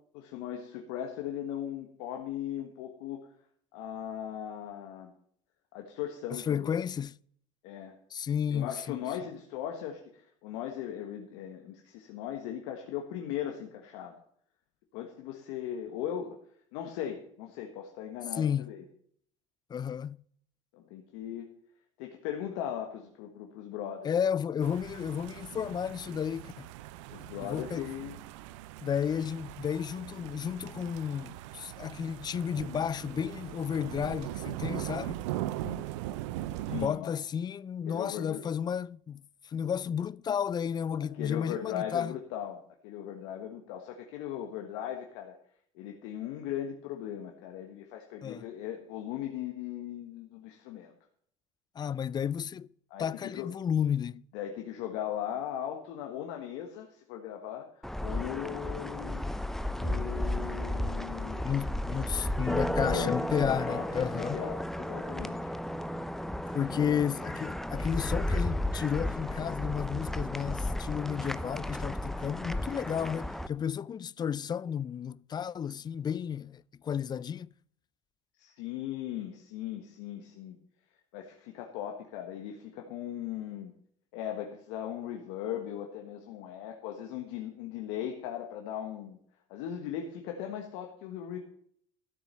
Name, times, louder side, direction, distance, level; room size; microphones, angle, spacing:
voice 1, 0.1-3.2 3.7-5.1 5.7-6.8 7.6-8.0 8.5-14.1 14.9-16.4 16.7-18.8 20.7-21.5 22.0-24.1 27.1-28.2 35.6-35.8 36.7-37.1 37.8-38.4 41.1-45.3 45.7-50.9 52.9-53.5 54.3-59.3 59.8-61.5 62.7-63.1 63.4-63.8 64.1-65.5 66.7-67.0 78.4-80.6 81.1-83.7 84.1-89.2 89.5-91.4, left 10 dB, 75° left, 1.5 m, -38 dB
voice 2, 6.3-7.2 8.1-9.0 18.4-18.7 19.7-20.2 24.0-26.7 27.4-27.9 28.8-35.2 36.7-42.2 48.2-48.5 51.8-52.7 53.0-54.2 61.4-64.4 66.5-77.5, left 8 dB, 30° left, 0.4 m, -32 dB
sound 1, 24.6-36.9, right 14 dB, 75° right, 0.6 m, -40 dB
sound 2, 57.8-73.5, left 1 dB, ahead, 0.7 m, -33 dB
13.0 x 7.2 x 6.8 m
hypercardioid pair, 80°, 15 cm